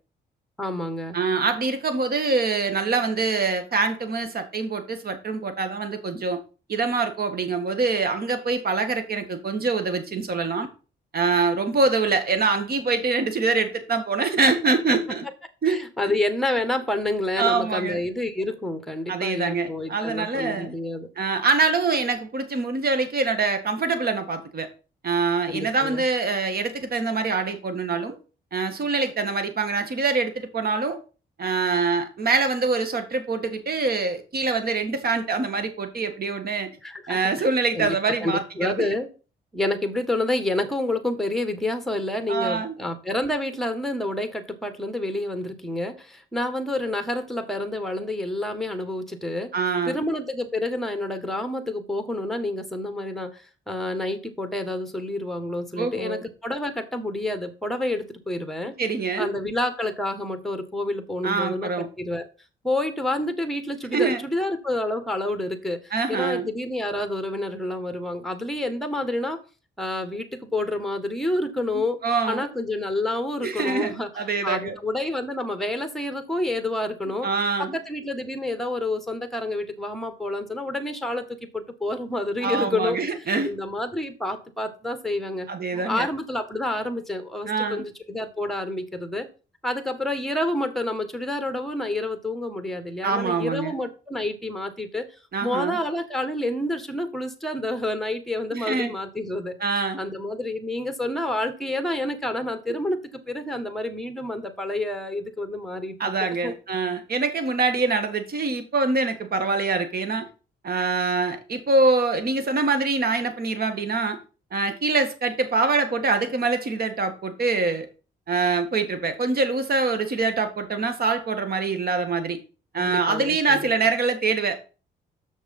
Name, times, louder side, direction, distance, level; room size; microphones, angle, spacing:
voice 1, 0.6-1.2 15.7-21.1 25.5-26.0 36.8-37.5 37.7-39.1 39.5-49.5 49.9-58.7 59.2-62.3 62.6-65.8 66.1-69.4 69.8-72.0 72.3-77.3 77.7-81.2 81.5-85.5 85.7-89.3 89.6-95.1 95.4-99.6 100.0-103.0 103.3-106.0 106.4-106.5 122.8-123.6, left 1 dB, ahead, 1.7 m, -28 dB
voice 2, 1.1-6.4 6.7-10.7 11.1-15.3 15.6-15.8 17.4-18.0 19.1-20.7 21.2-24.7 25.0-28.2 28.5-31.0 31.4-36.7 37.1-38.9 42.3-42.7 49.5-50.0 55.8-56.2 58.8-59.3 61.2-61.9 63.9-64.2 65.9-66.5 71.7-72.5 73.4-74.8 77.2-77.8 82.4-83.5 85.5-86.1 87.5-87.8 93.0-93.7 95.3-95.8 98.5-98.9 99.6-100.0 106.0-110.3 110.6-114.2 114.5-117.9 118.3-122.4 122.7-124.6, right 4 dB, 50° right, 1.8 m, -24 dB
6.6 x 6.5 x 5.4 m
cardioid pair, 85°, 20 cm